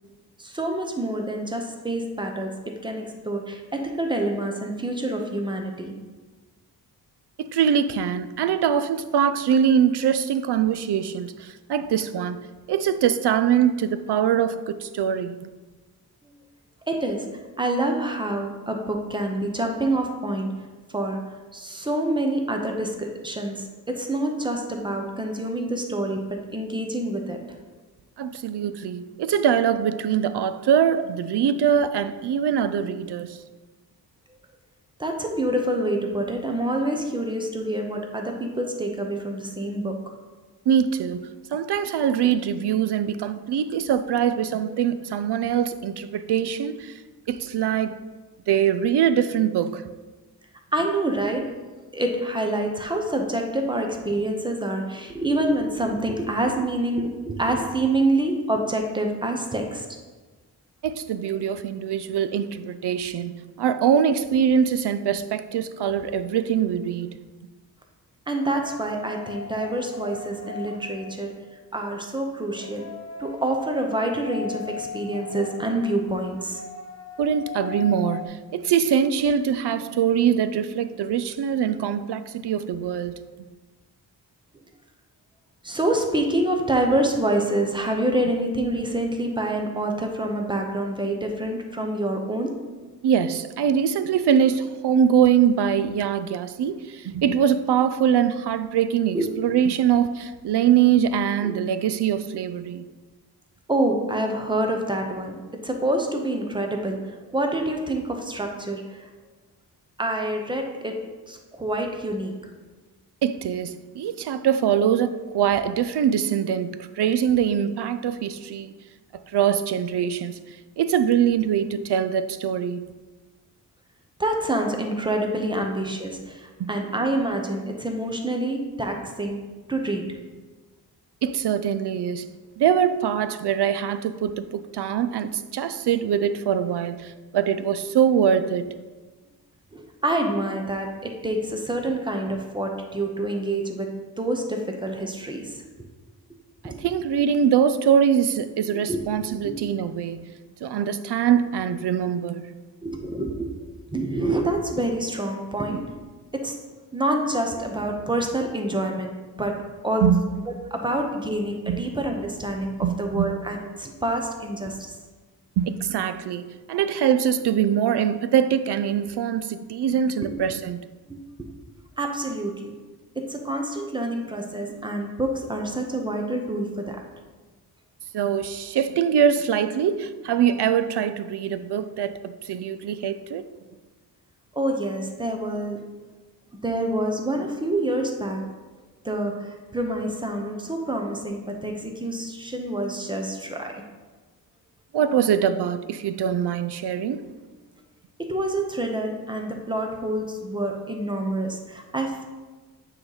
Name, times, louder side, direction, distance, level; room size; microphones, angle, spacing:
voice 1, 0.4-6.0 16.9-20.7 20.9-27.4 35.0-40.1 50.7-51.6 51.9-59.9 68.3-71.4 71.7-72.9 73.2-76.6 85.6-92.6 99.1-99.3 101.4-101.6 103.7-109.1 110.0-112.5 124.2-130.2 139.7-143.9 144.2-145.6 146.6-146.8 148.6-149.0 149.4-149.6 152.8-153.6 153.9-156.0 156.3-156.5 156.9-160.1 160.7-164.9 170.2-170.3 171.1-171.5 172.0-172.7 173.2-177.0 184.5-185.9 186.6-188.5 189.0-193.8 198.2-202.2, right 1 dB, 10° right, 0.8 m, -27 dB
voice 2, 7.4-15.4 28.2-33.4 40.7-46.9 47.3-48.0 48.5-49.9 60.8-67.1 77.2-83.2 93.0-102.8 113.2-118.7 119.1-122.9 126.6-126.7 131.2-132.3 132.6-138.8 146.6-150.3 150.6-152.6 160.0-160.2 161.7-161.8 162.8-163.3 165.6-170.8 178.1-183.5 194.9-197.2, right 8 dB, 80° right, 0.5 m, -23 dB
sound 1, 68.4-71.5 72.4-78.3, left 5 dB, 40° left, 0.8 m, -39 dB
8.8 x 4.0 x 4.9 m
wide cardioid pair, 165°, 40 cm